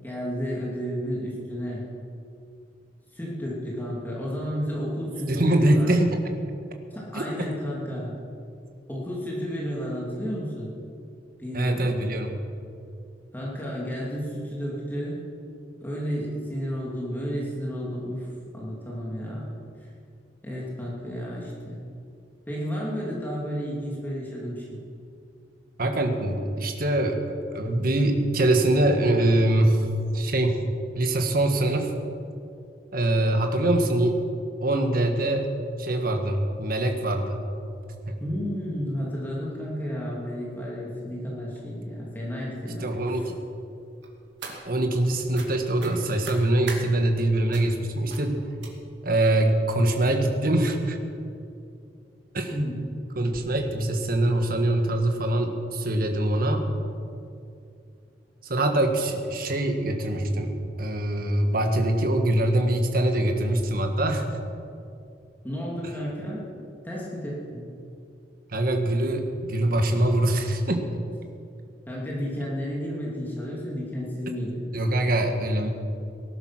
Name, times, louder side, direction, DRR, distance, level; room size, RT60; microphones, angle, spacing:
voice 1, 0.0-1.8 3.1-5.9 6.9-8.1 8.9-10.7 11.4-12.0 13.3-15.2 15.8-19.5 20.4-21.7 22.5-24.8 38.2-42.9 52.5-52.8 65.4-66.4 66.8-67.6 71.9-74.6, equal, 10° left, -5 dB, 2.8 m, -32 dB
voice 2, 5.3-6.2 7.1-7.2 11.5-12.3 25.8-29.9 30.1-30.6 30.9-31.9 32.9-34.2 34.6-35.5 35.8-37.4 38.1-38.2 42.8-43.4 44.4-48.5 49.0-51.0 52.3-52.5 53.1-56.7 58.4-64.3 68.5-70.8 74.7-75.7, right 1 dB, 55° right, 5 dB, 1.6 m, -23 dB
sound 1, 44.0-45.0 45.3-45.5 45.8-46.8 47.5-47.8 48.1-48.3 48.6-49.0 49.7-49.8 50.2-50.4 50.7-50.8, right 3 dB, 85° right, 2.3 m, -39 dB
18.5 x 12.0 x 6.0 m, 2.5 s
head